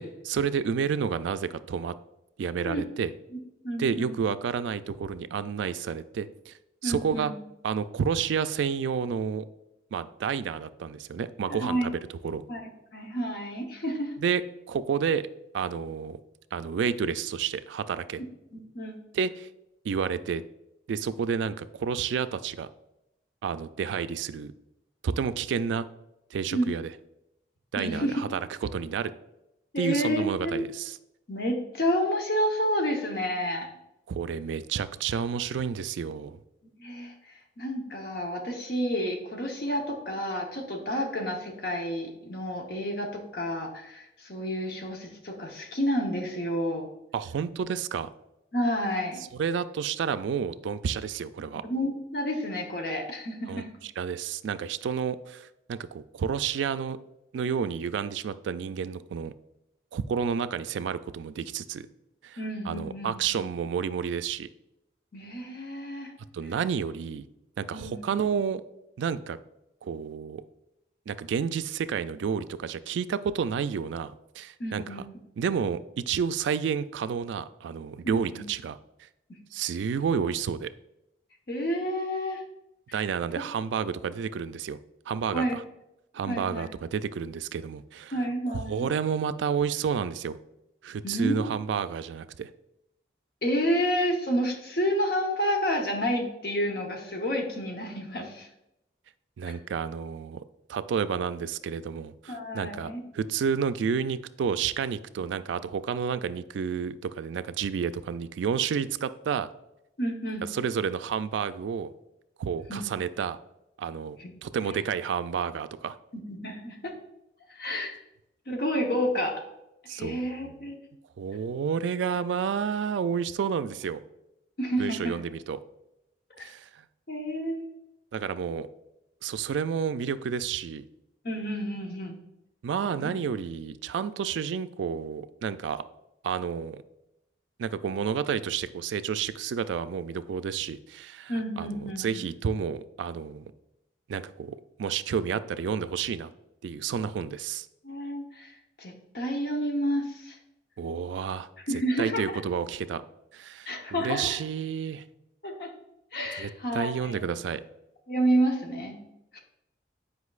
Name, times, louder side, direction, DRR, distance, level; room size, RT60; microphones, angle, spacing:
voice 1, 0.0-1.9 2.4-3.1 3.8-6.5 6.8-7.3 7.6-9.4 9.9-12.0 12.2-12.4 14.2-14.4 14.7-15.3 15.5-16.2 16.5-18.2 19.1-19.5 19.8-20.4 20.9-22.7 23.4-24.5 25.0-25.8 26.3-26.9 27.7-29.1 29.8-31.0 34.1-36.4 47.1-48.1 49.4-51.6 53.5-57.0 57.3-59.3 59.9-61.9 62.2-62.4 62.7-64.5 66.3-67.2 67.6-68.6 69.0-69.4 69.8-70.4 71.1-75.0 75.4-78.8 79.5-80.7 82.9-84.8 85.1-85.6 86.1-88.1 88.5-90.4 90.8-92.5 99.4-100.4 100.7-109.5 110.5-111.9 112.4-113.4 113.8-116.0 119.9-120.5 121.2-124.0 124.8-125.6 126.4-126.8 128.1-128.7 129.2-130.8 132.6-135.8 136.2-136.8 137.6-143.5 144.1-146.3 146.6-147.7 150.8-151.5 152.0-153.0 153.3-155.0 156.4-157.6, right 7 dB, 85° right, 14 dB, 0.3 m, -30 dB
voice 2, 3.6-4.1 6.8-7.3 11.5-11.9 12.5-14.1 18.5-19.0 26.5-26.7 27.8-28.2 29.7-30.6 31.3-33.7 36.8-37.1 37.6-46.9 48.5-49.2 51.7-53.7 62.4-63.1 65.1-66.1 67.7-68.3 74.6-75.0 78.0-78.5 81.5-82.4 82.9-83.1 85.3-85.6 86.3-86.6 88.1-88.9 91.0-91.4 93.4-98.5 99.4-99.5 102.3-103.0 110.0-110.5 112.7-112.8 114.2-114.3 114.6-114.8 116.3-116.9 117.5-117.9 118.5-119.4 119.9-120.8 124.6-125.2 126.4-126.5 127.1-127.7 131.2-132.2 132.9-133.1 141.3-142.2 147.8-150.4 151.7-152.4 153.7-154.4 155.4-155.7 156.1-157.2 158.1-158.9 159.3-159.4, equal, 55° left, 2 dB, 0.9 m, -30 dB
8.2 x 5.0 x 2.4 m, 0.88 s
head